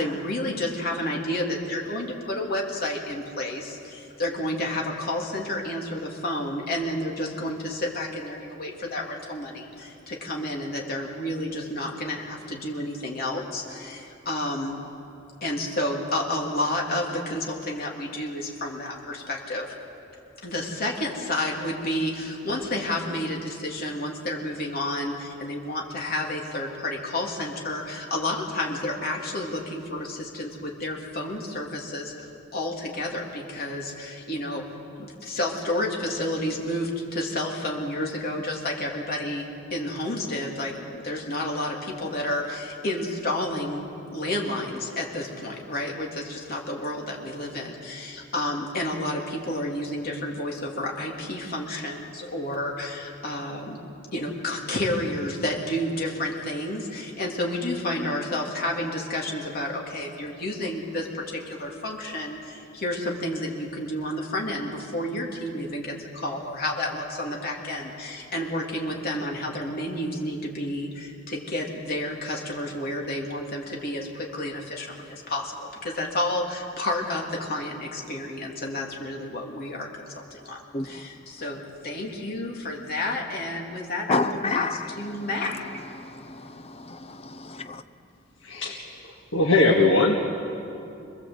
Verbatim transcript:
and really just have an idea that they're going to put a website in place, they're going to have a call center answer the phone, and then they're just going to sit back and they're going to wait for that rental money to come in, and that they're really just not going to have to do anything else. Um, and so a, a lot of the consulting that we do is from that perspective. The second side would be, once they have made a decision, once they're moving on and they want to have a third-party call center, a lot of times they're actually looking for assistance with their phone services altogether, because, you know, self-storage facilities moved to cell phone years ago, just like everybody in Homestead. Like, there's not a lot of people that are installing landlines at this point, right? That's just not the world that we live in. Um, and a lot of people are using different voice over I P functions, or um, you know, carriers that do different things. And so we do find ourselves having discussions about, okay, if you're using this particular function, here's some things that you can do on the front end before your team even gets a call, or how that looks on the back end, and working with them on how their menus need to be to get their customers where they want them to be as quickly and efficiently as possible, because that's all part of the client experience, and that's really what we are consulting on. So thank you for that, and with that, I'll pass to Matt. Well, hey everyone.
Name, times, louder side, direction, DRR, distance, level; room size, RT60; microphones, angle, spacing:
voice 1, 0.0-14.9 15.4-19.7 20.4-43.9 44.1-53.8 54.1-79.9 80.1-85.8, left 1 dB, 50° left, -1 dB, 3.3 m, -30 dB
voice 2, 84.1-84.8 86.0-87.8, left 3 dB, 30° left, 9 dB, 0.9 m, -29 dB
voice 3, 88.4-90.3, left 2 dB, 75° left, -1 dB, 2.0 m, -21 dB
27.0 x 20.5 x 8.1 m, 2.7 s
head